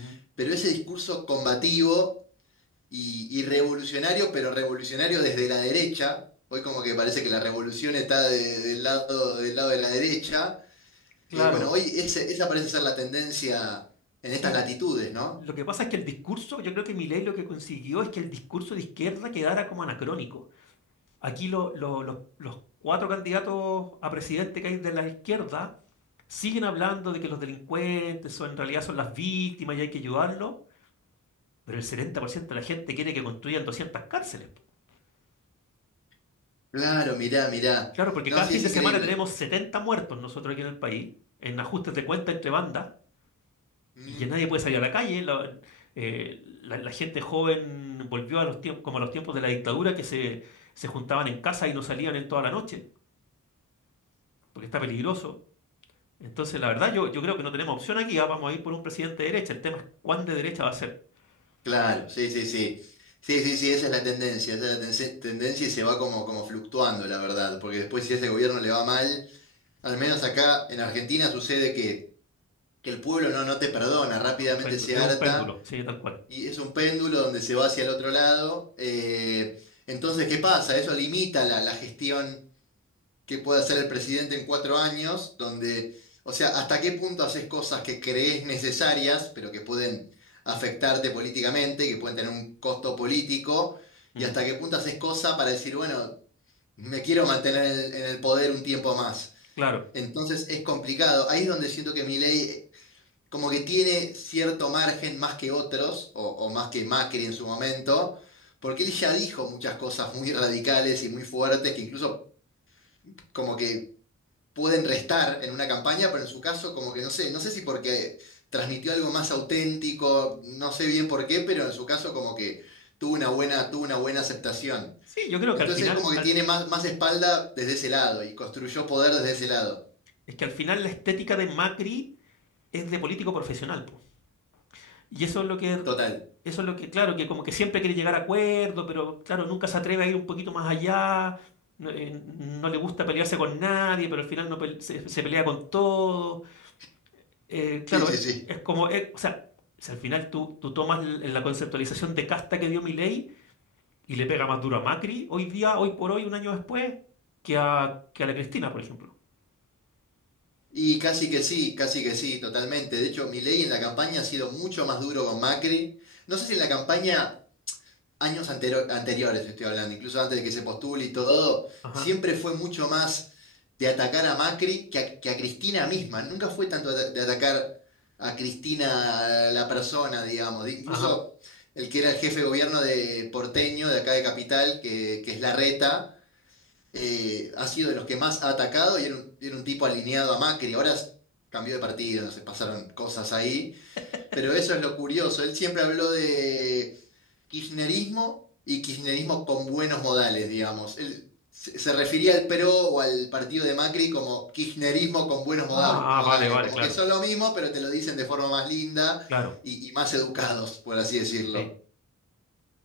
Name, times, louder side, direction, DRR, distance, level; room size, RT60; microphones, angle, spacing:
voice 1, 0.0-2.1 2.9-6.2 6.5-10.5 11.3-13.8 14.2-15.4 36.7-37.8 38.3-39.1 44.0-44.4 61.6-62.7 63.2-69.4 69.8-71.9 72.8-75.4 76.3-79.5 79.9-82.4 83.3-85.8 86.3-90.0 90.5-93.7 94.2-96.1 96.8-99.3 99.9-102.8 103.3-108.1 108.6-112.1 113.3-113.8 114.6-124.9 125.7-129.8 135.9-136.2 147.9-148.3 160.7-167.3 168.2-173.5 173.8-177.6 178.2-181.2 181.8-186.0 186.9-191.0 191.5-194.0 194.4-196.9 197.5-198.3 198.7-201.2 201.5-209.3 209.6-211.6, left 2 dB, 45° left, 3 dB, 0.7 m, -26 dB
voice 2, 11.3-11.7 14.3-14.6 15.4-20.4 21.2-22.1 22.4-22.6 22.8-25.7 26.3-30.5 31.7-34.5 38.0-41.1 41.4-42.9 44.1-52.8 54.6-55.3 56.2-60.9 74.6-76.1 94.1-94.3 99.6-99.8 125.2-126.2 130.4-132.1 132.7-133.8 134.7-135.9 136.5-141.5 141.8-146.7 147.5-148.1 148.5-149.3 149.8-153.2 154.1-156.9 157.4-157.9 158.1-159.0 171.9-172.1 180.9-181.1 205.7-206.9 209.3-209.5 211.5-211.7, left 6 dB, 85° left, 8 dB, 0.5 m, -28 dB
2.8 x 2.2 x 2.5 m, 0.40 s
wide cardioid pair, 45°, 30 cm